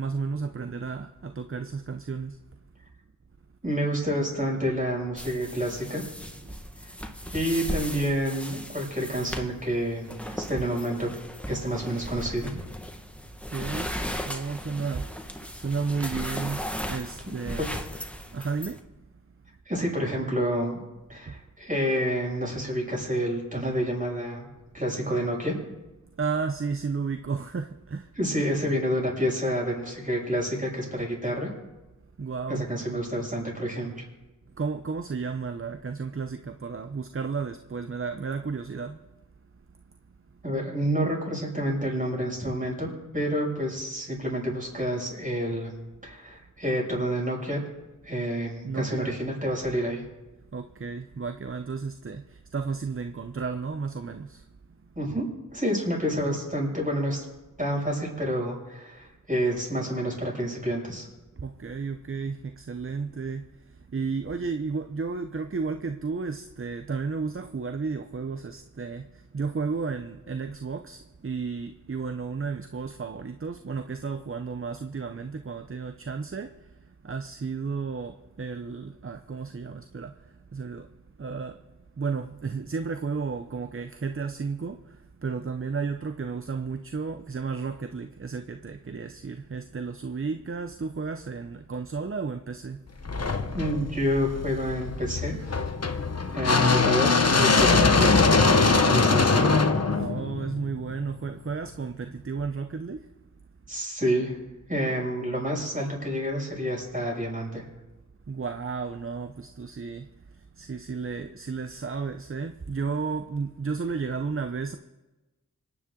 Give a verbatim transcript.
más o menos aprender a, a tocar esas canciones. Me gusta bastante la música clásica y también cualquier canción que esté en el momento que esté más o menos conocida. Sí, no, suena, suena muy bien. Este... Ajá, dime. Sí, por ejemplo, eh, no sé si ubicas el tono de llamada clásico de Nokia. Ah, sí, sí lo ubico. Sí, ese viene de una pieza de música clásica que es para guitarra. Wow. Esa canción me gusta bastante, por ejemplo. ¿Cómo, cómo se llama la canción clásica para buscarla después? Me da, me da curiosidad. A ver, no recuerdo exactamente el nombre en este momento, pero pues simplemente buscas el eh, tono de Nokia, eh, no. canción original, te va a salir ahí. Ok, va que va, entonces este, está fácil de encontrar, ¿no? Más o menos. Uh-huh. Sí, es una pieza bastante, bueno, no es tan fácil, pero es más o menos para principiantes. Ok, ok, excelente. Y oye, igual, yo creo que igual que tú, este, también me gusta jugar videojuegos. Este, yo juego en el Xbox y, y bueno, uno de mis juegos favoritos, bueno, que he estado jugando más últimamente cuando he tenido chance, ha sido el, ah, ¿cómo se llama? Espera, se me olvidó. Uh, bueno, siempre juego como que G T A cinco, pero también hay otro que me gusta mucho que se llama Rocket League, es el que te quería decir. Este, ¿los ubicas? ¿Tú juegas en consola o en P C? Yo juego en P C. Oh, es muy bueno. ¿Juegas competitivo en Rocket League? Sí, eh, lo más alto que he llegado sería hasta diamante. Wow, no, pues tú sí, sí, sí le, sí le sabes, ¿eh? Yo, yo solo he llegado una vez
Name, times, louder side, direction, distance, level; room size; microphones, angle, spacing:
voice 1, 0.0-2.4 6.4-6.6 13.5-13.9 14.2-15.1 15.5-17.6 18.3-18.8 21.3-21.4 26.2-28.1 32.2-32.6 34.6-39.0 48.6-49.2 50.5-54.4 61.4-63.4 63.9-76.6 77.0-80.9 81.2-81.6 82.0-85.0 85.2-92.8 100.0-103.1 108.3-110.1 110.6-114.8, right 5 dB, 40° right, 0.7 m, -33 dB
voice 2, 3.6-6.0 7.3-11.1 11.5-12.7 17.6-17.7 19.6-20.8 21.1-24.5 24.7-25.5 28.1-31.5 32.5-34.0 40.4-42.9 43.1-45.7 46.0-47.6 48.0-50.0 54.9-55.2 55.5-57.2 57.6-61.1 93.5-95.4 96.3-99.7 103.7-104.4 104.7-107.6, equal, 25° right, 6.6 m, -28 dB
sound 1, 5.2-18.8, equal, 5° left, 1.6 m, -37 dB
sound 2, 93.0-101.1, left 4 dB, 50° left, 1.1 m, -22 dB
26.0 x 10.0 x 3.8 m
wide cardioid pair, 50°, 33 cm